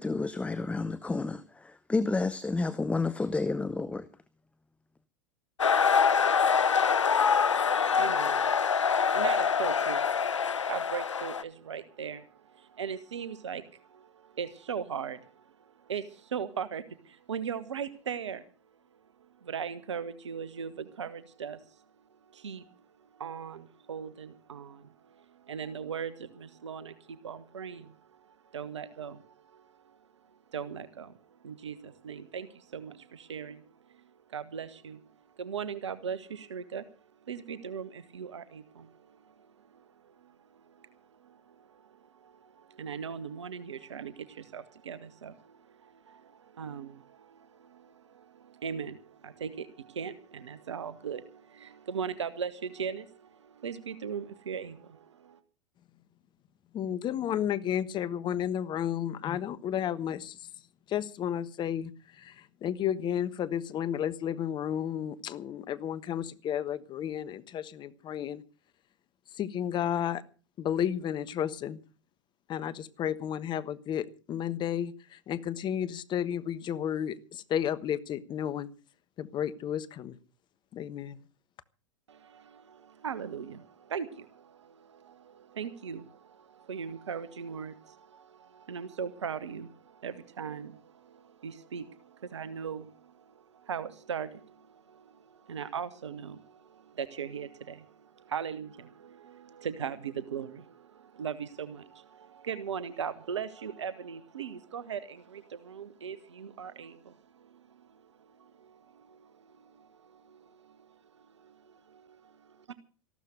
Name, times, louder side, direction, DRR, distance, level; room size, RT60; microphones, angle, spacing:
voice 1, 0.0-4.1, left 3 dB, 10° left, 15 dB, 0.8 m, -30 dB
sound 1, 5.6-11.4, left 6 dB, 80° left, 0.7 m, -25 dB
voice 2, 7.1-18.5 19.2-21.6 22.3-22.8 23.1-30.0 30.5-34.0 34.3-35.0 35.4-37.0 37.3-40.9 41.2-55.4 82.1-111.5, right 7 dB, 70° right, 15 dB, 1.2 m, -40 dB
voice 3, 56.7-60.4 60.9-68.4 69.3-70.2 70.6-71.8 72.5-78.7 79.2-80.2 80.7-81.2, left 9 dB, 30° left, 16 dB, 1.2 m, -32 dB
14.5 x 12.5 x 6.4 m, 0.38 s
figure-of-eight pair, 90°, 15 cm